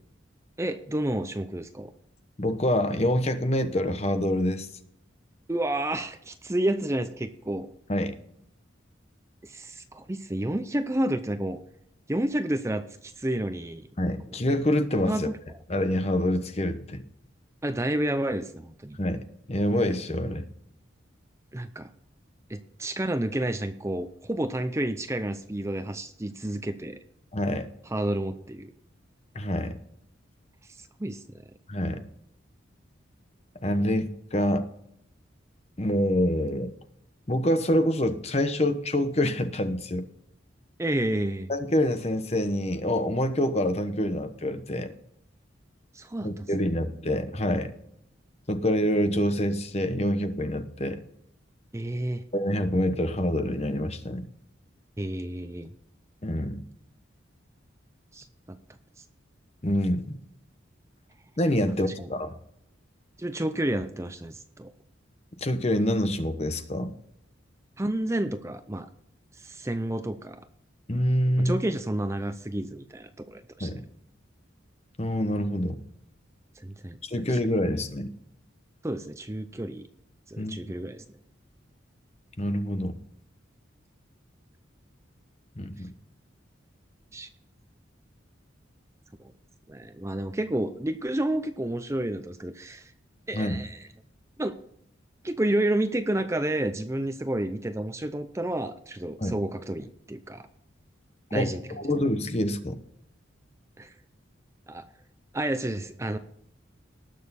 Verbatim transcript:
え、どの種目ですか？僕はよんひゃくメートルハードルです。うわー、きついやつじゃないですか、結構。はい。すごいっすね。よんひゃくハードルってなんかもう、よんひゃくですらきついのに、はい。気が狂ってますよね。ハードル、あれにハードルつけるって。あれだいぶやばいですね、本当に。はい。やばいっしょ、あれ。なんか、え、力抜けないし、なんかこう、ほぼ短距離に近いようなスピードで走り続けて、はい。ハードルもっていう。はい。すごいですね。はい。あれが、もう、僕はそれこそ最初長距離だったんですよ。ええ、短距離の先生に、お、お前今日から短距離だって言われて、そうだったんですね。短距離になって、はい。そこからいろいろ調整してよんひゃくになって、ええよんひゃくメートルハードルになりましたね。ええ、うん。そうだったんです。うん。何やってまし確かに。た？自分長距離やってましたね、ずっと。長距離何の種目ですか？うさんぜんとか、まあ、せんごとか、ーん。長距離じゃそんな長すぎずみたいなところやってまはい。したね。ああ、なるほど。全然やってました。中距離ぐらいですね。そうですね、中距離、そううん。ね中距離ぐらいですね。なるほど。うん。そうですね。まあでも結構、陸上も結構面白いなと思うんですけど、うん。はい。えー、まあ、結構いろいろ見ていく中で自分にすごい見てて面白いと思ったのは、ちょっとはい。総合格闘技っていうか、あ、大臣って感じですね。ゴルフ好きですか？あ、あ、いや、違うです。あの、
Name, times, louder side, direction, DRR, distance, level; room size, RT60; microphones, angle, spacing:
voice 1, 0.6-1.9 5.5-7.7 9.4-11.6 12.1-13.9 14.3-14.4 15.1-15.4 17.6-19.0 21.5-21.9 22.5-27.0 27.9-28.7 30.8-31.5 40.8-41.5 45.9-46.3 51.7-52.2 55.0-55.7 58.1-58.6 61.6-62.1 63.2-64.7 67.8-68.9 69.3-70.5 71.4-73.8 76.6-77.0 77.3-77.4 78.8-79.9 80.3-81.0 87.1-87.3 89.2-89.3 89.7-92.9 93.3-93.8 94.4-94.6 95.2-100.5 101.3-101.6 103.8-103.9 104.7-104.8 105.3-106.2, right 1 dB, 15° right, 9 dB, 0.5 m, -30 dB
voice 2, 2.4-4.7 7.9-8.2 14.0-15.3 15.7-17.0 19.0-20.5 27.3-27.7 29.3-29.7 31.7-32.0 33.6-34.7 35.8-36.7 37.3-40.0 41.5-44.9 46.2-47.7 48.5-51.0 52.3-54.3 56.2-56.6 59.6-60.2 61.4-62.4 65.4-66.9 70.9-71.6 73.6-73.8 75.0-75.8 77.0-78.1 80.4-80.5 82.4-83.0 85.6-85.9 93.3-93.6 99.2-99.3 101.3-101.5 101.8-102.8, left 1 dB, 30° left, 9 dB, 1.0 m, -26 dB
19.0 x 6.6 x 4.2 m, 0.73 s
head